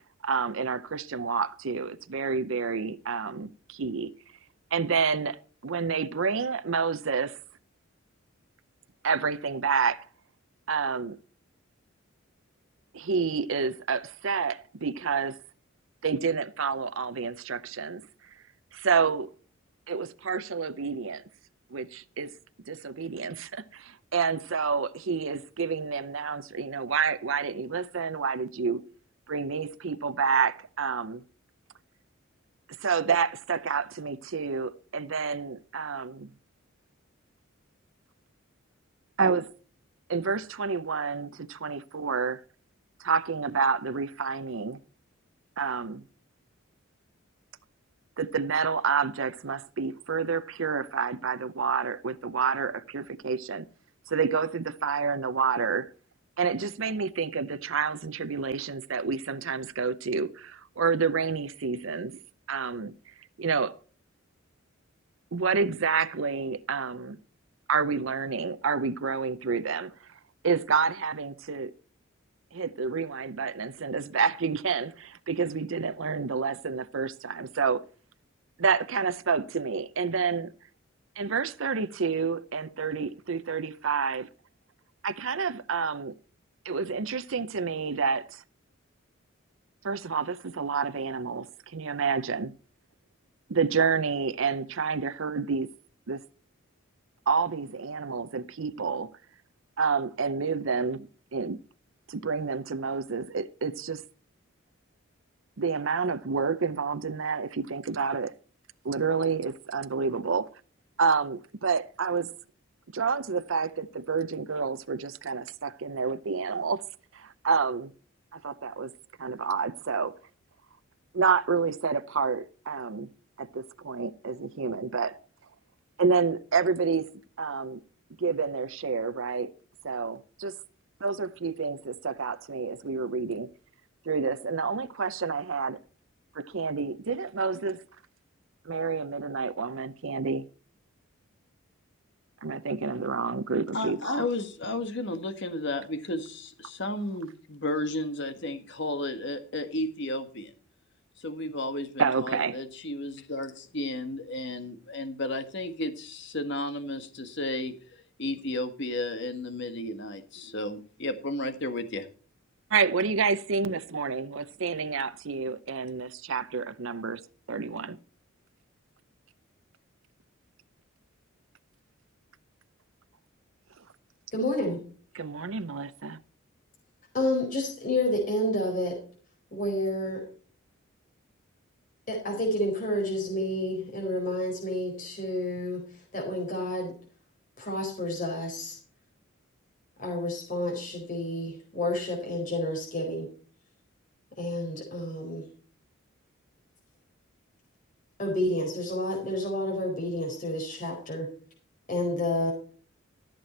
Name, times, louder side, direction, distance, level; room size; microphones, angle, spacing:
voice 1, 0.2-4.1 4.7-5.4 5.6-7.4 9.0-10.1 10.7-11.2 12.9-15.4 16.0-18.0 18.7-19.3 19.9-21.2 21.7-22.3 22.7-28.8 29.3-31.2 32.8-36.3 39.2-39.5 40.1-42.4 43.0-44.8 45.6-46.0 48.2-53.7 54.1-55.9 56.4-62.1 62.5-62.9 63.4-63.7 65.3-67.2 67.7-69.9 70.4-71.7 72.5-77.8 78.6-80.5 81.2-84.3 85.0-86.1 86.6-88.4 89.8-91.5 91.7-92.5 93.5-95.7 96.1-96.2 97.3-99.1 99.8-101.6 102.1-104.0 105.6-108.3 108.8-110.5 111.0-112.3 112.9-116.8 117.1-117.9 118.3-118.9 119.2-120.1 121.1-123.1 123.4-125.1 126.0-127.0 127.4-127.8 128.2-129.5 129.8-130.5 131.0-133.5 134.1-135.8 136.3-137.8 138.7-140.5 142.4-144.2 152.0-152.5 162.7-167.2 167.5-168.0 175.1-176.2, right 5 dB, 70° right, 0.7 m, -28 dB
voice 2, 143.7-150.5 151.2-157.7 158.2-162.1, left 1 dB, 55° left, 1.6 m, -33 dB
voice 3, 174.3-174.8 177.1-179.0 179.5-180.2 182.1-185.8 186.1-186.9 187.6-188.8 190.0-193.3 194.4-195.4 198.2-201.3 201.9-202.5, left 1 dB, 40° left, 4.5 m, -30 dB
14.0 x 7.6 x 4.3 m
head